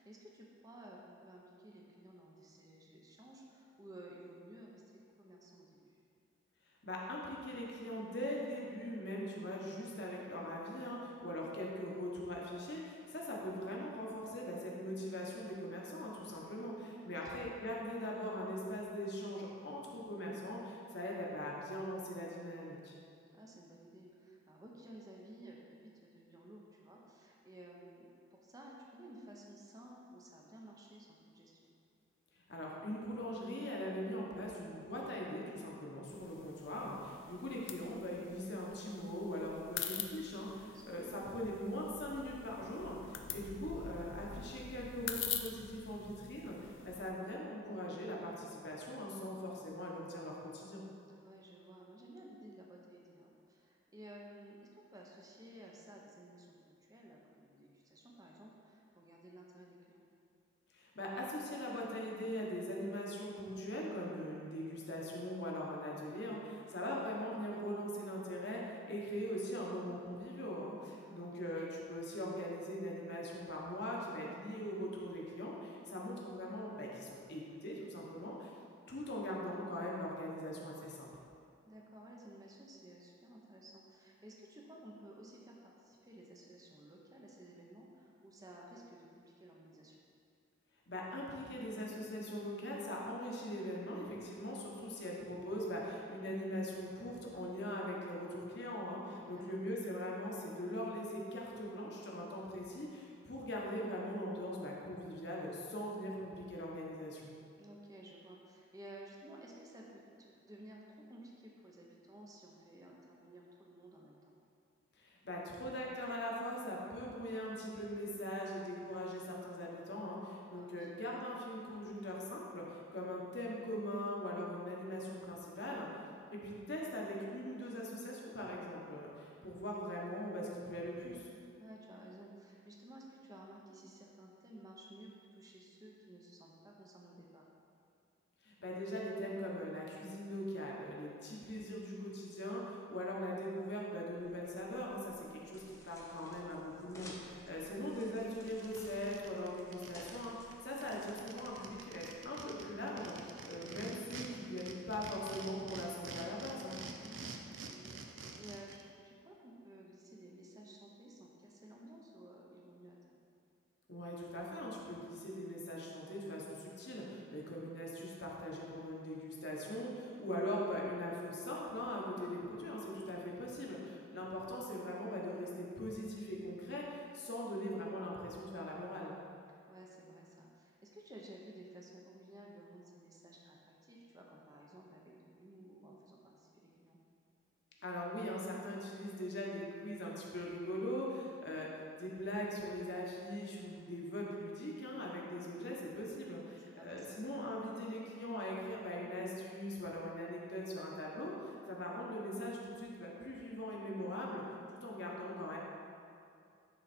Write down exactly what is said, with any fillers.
Est-ce que tu crois, heu, qu'on peut impliquer les clients dans des ces échanges ou, heu, il vaut mieux rester commerçant au début? Bah, impliquer les clients dès le début, même, tu vois, juste avec leur avis, hein, ou alors quelques retours affichés, ça, ça peut vraiment renforcer bah, cette motivation des commerçants, hein, tout simplement. Mais après, garder d'abord un espace d'échange entre commerçants, ça aide bah, à bien lancer la dynamique. Ah, c'est une bonne idée. Bah, recueillir les avis, heu, peut vite devenir lourd, tu vois? Et hem, pour ça, tu connais une façon simple où ça a bien marché sans trop de gestion? Alors, une boulangerie, elle avait mis en place une boîte à idées, tout simplement, sur le comptoir. Du coup, les clients, bah, ils glissaient un petit mot ou alors cochaient une fiche, hein. Ah, Euh, super. ça prenait moins de cinq minutes par jour. Et du coup, euh, afficher quelques retours positifs en vitrine, bah, ça a vraiment encouragé la participation hein, sans forcément alourdir leur quotidien. Ouais, je vois. Moi, j'aime bien l'idée de la boîte à idées, hein. Et hem, est-ce qu'on peut associer, heu, ça à des animations ponctuelles, comme une dégustation, par exemple, pour garder l'intérêt des clients? Bah, associer la boîte à idées à des animations ponctuelles comme euh, une dégustation ou alors un atelier, hein, ça va vraiment venir relancer l'intérêt et créer aussi un moment convivial, hein. Donc euh, tu peux aussi organiser une animation par mois qui va être liée au retour des clients. Ça montre vraiment bah, qu'ils sont écoutés tout simplement, tout en gardant quand même l'organisation assez simple. D'accord, ouais, les animations, c'est, heu, super intéressant. Est-ce que tu crois qu'on peut aussi faire participer les associations locales à ces événements ou ça risque de compliquer l'organisation? Bah, impliquer des associations locales, ça enrichit l'événement, effectivement, surtout si elles proposent bah, une animation courte en lien avec les retours clients, hein. Donc le mieux, c'est vraiment c'est de leur laisser carte blanche sur un temps précis pour garder vraiment l'ambiance bah, conviviale sans venir compliquer l'organisation. OK, je vois. Et heu, justement, est-ce que ça peut t devenir trop compliqué pour les habitants si on fait intervenir trop de monde en même temps? Bah, trop d'acteurs à la fois, ça peut brouiller un petit peu le message et décourager certains habitants, hein. Ah Donc, oui. euh, garde un fil conducteur simple, comme un thème commun ou alors une animation principale, et puis teste avec une ou deux associations, par exemple, pour voir vraiment bah, ce qui plaît le plus. Ouais, tu as raison. Justement, est-ce que tu as remarqué si certains thèmes marchent mieux pour toucher ceux qui ne se sentent pas concernés au départ? Bah, déjà, des thèmes comme euh, la cuisine locale, les petits plaisirs du quotidien, ou alors la découverte bah, de nouvelles saveurs, hein, ça c'est quelque chose qui parle quand même à beaucoup de monde. Euh, sinon, des ateliers recettes, ou alors des dégustations, hein, ça, ça attire souvent un public qui va être un peu plus large, euh, même ceux qui ne viennent pas forcément pour la santé à la base, hein. Et heu, tu crois qu'on peut glisser des messages santé sans casser l'ambiance ou heu, il vaut mieux attendre? Ouais, tout à fait, hein, tu peux glisser des messages santé de façon subtile, mais comme une astuce partagée pendant une dégustation, ou alors bah, une info simple hein, à côté des produits, hein, c'est tout à fait possible. L'important, c'est vraiment bah, de rester positif et concret, sans donner vraiment l'impression de faire la morale. Ouais, c'est vrai ça. Est-ce que tu as déjà vu des façons originales de rendre ces messages attractifs, tu vois, comme par exemple avec de l'humour ou en faisant participer les clients? Alors oui, hein, certains utilisent déjà des quiz un petit peu rigolos, euh, des blagues sur les affiches ou des votes ludiques hein, avec des objets, c'est possible. C'est pas Euh, mal ça. sinon, inviter les clients à écrire bah, une astuce ou alors une anecdote sur un tableau, ça va rendre le message tout de suite bah, plus vivant et mémorable, tout en gardant quand même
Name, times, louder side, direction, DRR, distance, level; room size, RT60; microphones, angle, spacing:
voice 1, 0.0-4.8 5.2-5.9 16.9-17.4 23.3-31.7 40.6-41.3 51.1-60.0 70.8-71.6 81.6-90.0 99.1-99.6 107.5-114.3 120.5-120.9 131.6-137.5 147.2-147.8 157.0-158.8 159.0-163.2 170.1-170.3 179.7-187.0 196.5-197.2, right 1 dB, 20° right, -2 dB, 0.8 m, -55 dB
voice 2, 6.8-22.9 32.3-50.8 60.7-78.5 78.9-81.1 90.9-107.3 115.0-126.0 126.3-131.3 138.4-156.8 163.9-179.2 187.8-204.4 204.8-205.6, equal, 60° left, -2 dB, 1.2 m, -41 dB
sound 1, 36.0-47.1, left 9 dB, 85° left, 0.6 m, -46 dB
sound 2, 144.2-152.2, left 1 dB, 15° left, 0.8 m, -57 dB
sound 3, 147.9-148.0 148.3-150.3 150.5-150.6 150.8-154.3 154.6-158.8, right 4 dB, 80° right, 0.6 m, -48 dB
10.0 x 4.1 x 4.3 m, 2.4 s
head